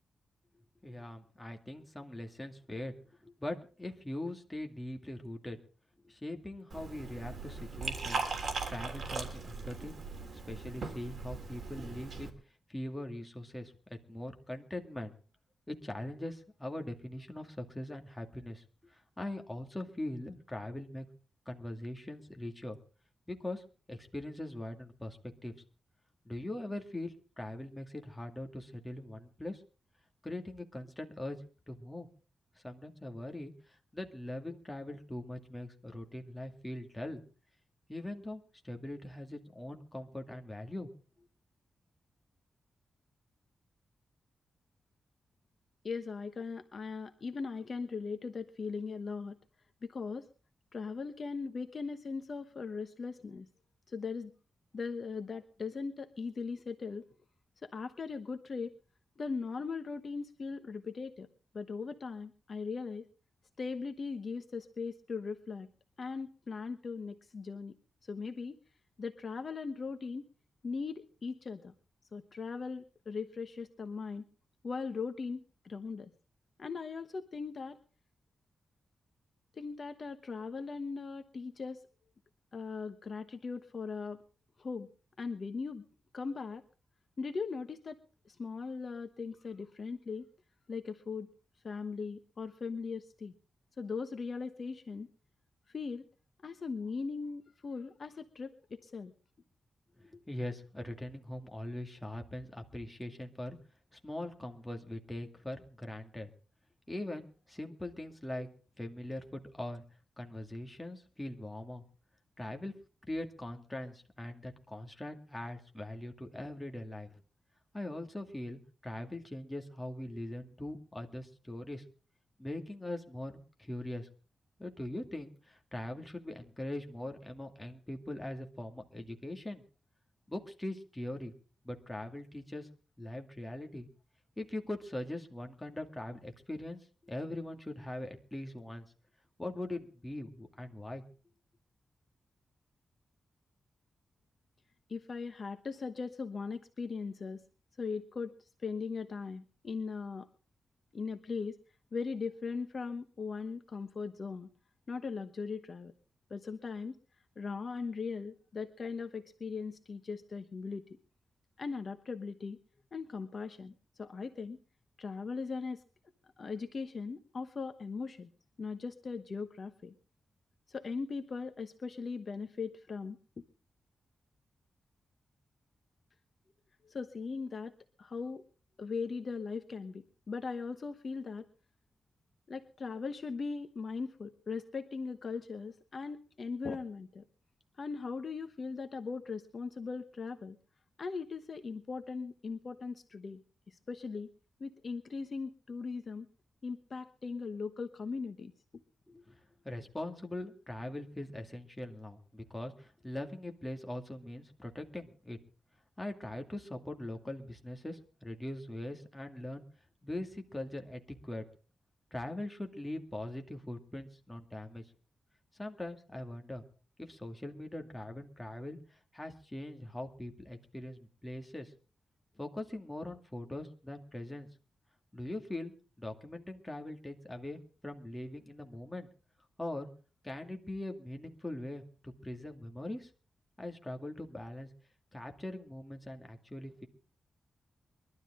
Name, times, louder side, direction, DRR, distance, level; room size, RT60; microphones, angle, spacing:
voice 1, 0.8-5.6 6.0-8.2 8.7-10.0 10.3-12.3 12.7-15.1 15.7-21.0 21.5-22.8 23.3-25.5 26.2-29.6 30.2-31.4 31.7-32.1 32.6-37.2 37.9-40.9 100.0-103.6 103.9-106.3 106.9-108.5 108.8-109.8 110.2-111.8 112.4-112.7 113.0-117.2 117.7-121.8 122.4-124.1 124.6-129.6 130.3-131.3 131.6-132.7 133.0-133.9 134.4-138.9 139.4-141.0 199.1-199.3 199.6-205.4 206.0-209.6 210.0-211.4 212.1-214.8 215.5-216.6 217.0-218.8 219.1-221.7 222.4-224.5 225.1-225.7 226.0-229.1 229.6-229.9 230.2-233.1 233.6-234.7 235.1-236.9, left 1 dB, 10° left, 4 dB, 2.3 m, -41 dB
Liquid, 6.7-12.3, right 4 dB, 55° right, 3.3 m, -39 dB
voice 2, 45.8-49.4 49.8-50.3 50.7-53.5 53.9-54.3 54.7-57.1 57.6-58.8 59.2-61.3 61.5-63.1 63.6-65.7 66.0-67.7 68.1-68.6 69.0-70.2 70.6-71.7 72.1-74.2 74.6-76.1 76.6-77.8 79.5-81.8 82.5-84.2 84.6-84.9 85.2-85.8 86.1-86.6 87.2-88.0 88.2-90.3 90.7-91.3 91.6-93.3 93.8-95.1 95.7-96.0 96.4-99.1 144.9-147.4 147.8-150.3 150.9-151.6 151.9-154.5 154.9-155.9 156.3-157.0 157.4-160.8 161.6-162.6 162.9-164.6 165.0-165.8 166.4-168.3 168.6-169.9 170.7-173.2 176.8-178.4 178.8-181.5 182.5-187.2 187.8-190.6 191.0-193.4 193.7-194.3 194.6-196.3 196.6-198.5, left 4 dB, 45° left, 8 dB, 1.1 m, -39 dB
22.5 x 12.5 x 3.7 m, 0.36 s
wide cardioid pair, 130°, 0 cm